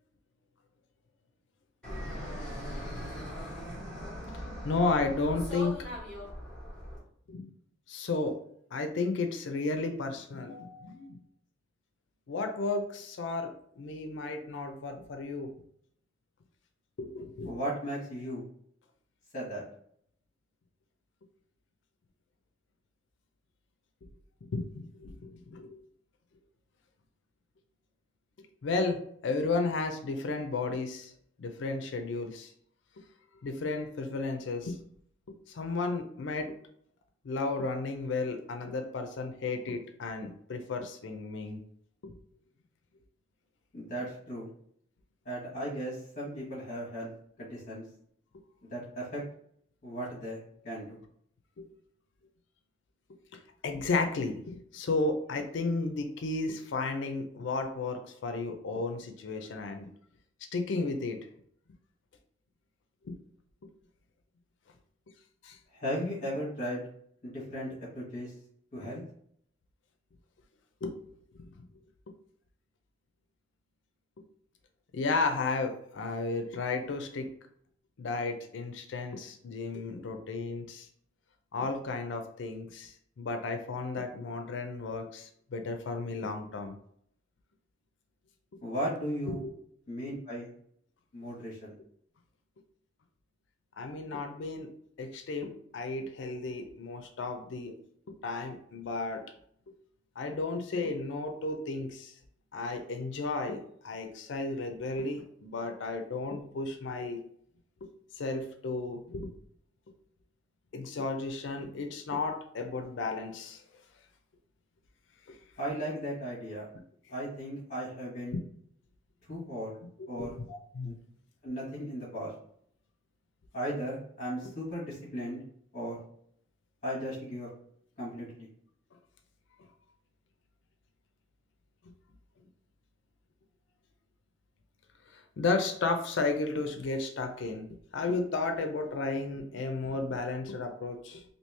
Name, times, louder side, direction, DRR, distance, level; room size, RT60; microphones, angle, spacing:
Fixed-wing aircraft airplane, 1.8-7.0, equal, 5° left, 1.3 m, -40 dB
voice 1, 4.3-5.8 7.3-7.5 7.9-8.4 8.7-11.2 12.3-15.5 17.0-17.5 24.5-25.8 28.6-31.1 31.4-32.5 33.4-34.8 35.3-36.6 37.2-41.6 42.0-42.1 51.6-51.7 53.3-59.9 60.5-61.2 63.1-63.2 65.4-65.6 70.8-71.0 74.9-77.3 78.0-80.9 81.5-86.7 89.3-89.5 93.8-94.7 95.0-97.7 98.1-99.2 100.2-102.1 102.5-107.2 107.8-107.9 108.2-109.3 110.7-113.6 115.3-115.4 120.2-120.9 135.1-137.7 137.9-141.2, left 3 dB, 70° left, 5 dB, 0.4 m, -33 dB
voice 2, 17.5-18.4 19.3-19.6 43.7-44.5 45.2-47.1 47.4-47.8 48.7-49.2 49.8-51.0 65.7-66.9 67.2-68.3 68.7-69.0 88.6-89.4 89.9-90.5 91.1-91.8 115.6-116.7 117.1-118.3 119.3-119.8 120.1-120.4 120.8-120.9 121.4-122.3 123.5-125.4 125.7-126.0 126.8-127.5 128.0-128.5, equal, 40° left, -5 dB, 1.0 m, -36 dB
3.0 x 2.7 x 3.2 m, 0.66 s
head